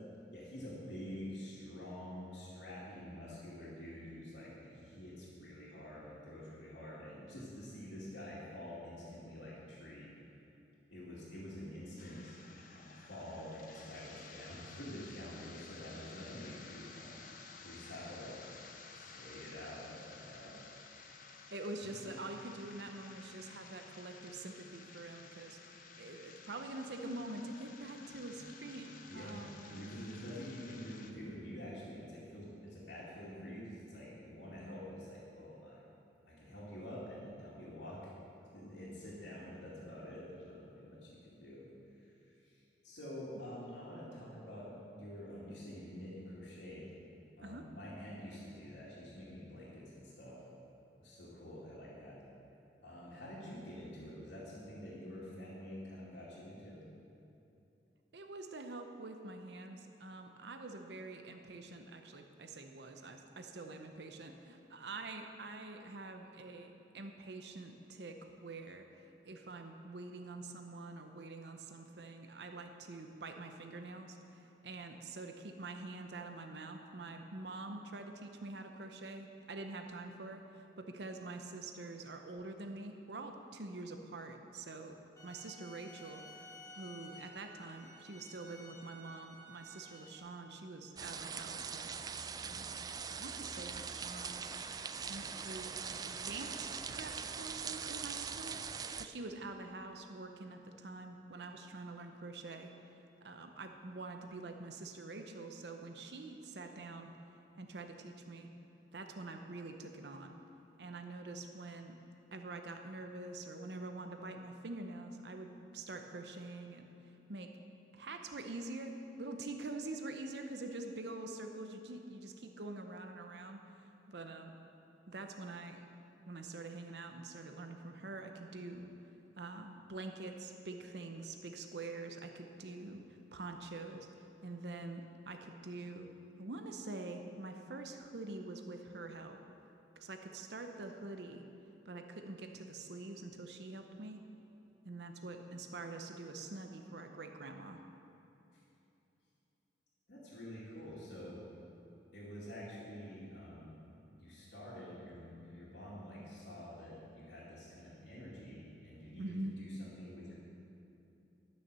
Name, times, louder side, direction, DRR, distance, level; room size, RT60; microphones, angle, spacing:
voice 1, 0.3-10.1 10.9-12.4 12.9-17.2 17.6-18.4 18.9-20.5 21.3-21.5 29.1-29.4 29.7-35.8 36.3-38.0 38.5-41.6 41.9-42.1 42.4-46.9 47.4-50.4 51.0-52.2 52.8-56.8 148.5-148.6 150.1-151.4 152.1-153.8 154.1-160.3, equal, 85° left, -10 dB, 2.4 m, -48 dB
sound 1, 12.0-31.1, left 4 dB, 50° left, 0.8 m, -54 dB
voice 2, 21.5-29.9 47.4-47.6 58.1-68.9 69.2-91.9 92.4-92.9 93.2-94.4 95.1-98.6 98.9-102.7 103.2-107.1 107.6-108.5 108.9-110.4 110.8-112.0 112.3-116.9 117.3-117.5 117.9-124.5 125.1-125.8 126.3-128.9 129.4-136.1 136.4-139.4 140.0-141.4 141.8-144.2 144.8-147.8 159.2-159.5, right 2 dB, 70° right, 5 dB, 0.7 m, -46 dB
sound 2, 85.2-90.2, equal, 20° left, 1.3 m, -54 dB
sound 3, 91.0-99.1, right 6 dB, 20° right, 0.3 m, -42 dB
12.0 x 6.5 x 6.7 m, 2.8 s
head